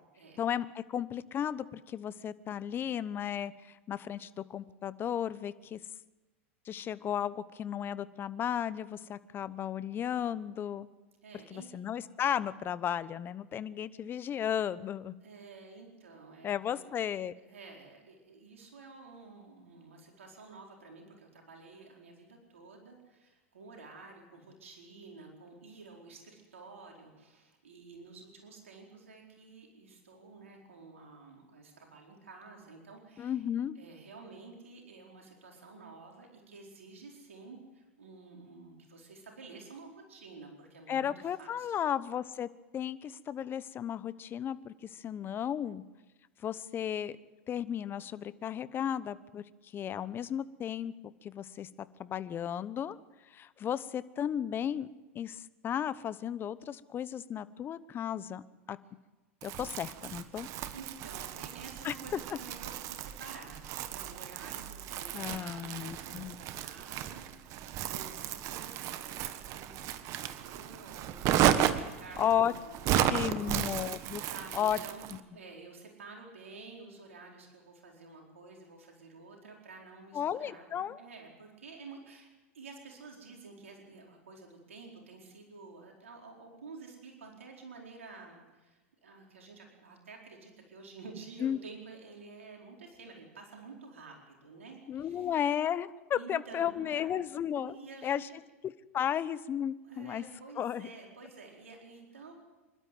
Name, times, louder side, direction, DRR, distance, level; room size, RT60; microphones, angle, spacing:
voice 1, 0.4-5.8 6.7-10.9 11.5-15.1 16.4-17.3 33.2-33.8 40.9-45.8 46.4-47.2 47.5-49.4 49.7-50.9 51.2-51.7 52.0-53.0 53.3-54.9 55.1-58.4 58.7-58.8 59.4-60.5 61.8-61.9 65.1-66.4 72.2-72.5 73.1-74.2 74.5-74.8 80.1-81.0 91.4-91.6 94.9-97.7 98.0-98.3 98.6-100.2 100.6-100.9, left 9 dB, 30° left, 16 dB, 1.0 m, -34 dB
voice 2, 11.2-11.7 15.2-16.9 17.4-33.4 33.7-41.7 60.7-95.3 96.1-97.2 97.6-98.3 99.8-102.3, right 4 dB, 85° right, 0 dB, 4.5 m, -51 dB
Crumpling crinkling, 59.4-75.2, right 11 dB, 50° right, 1.5 m, -34 dB
26.5 x 12.5 x 9.3 m, 1.2 s
hypercardioid pair, 100°, 7 cm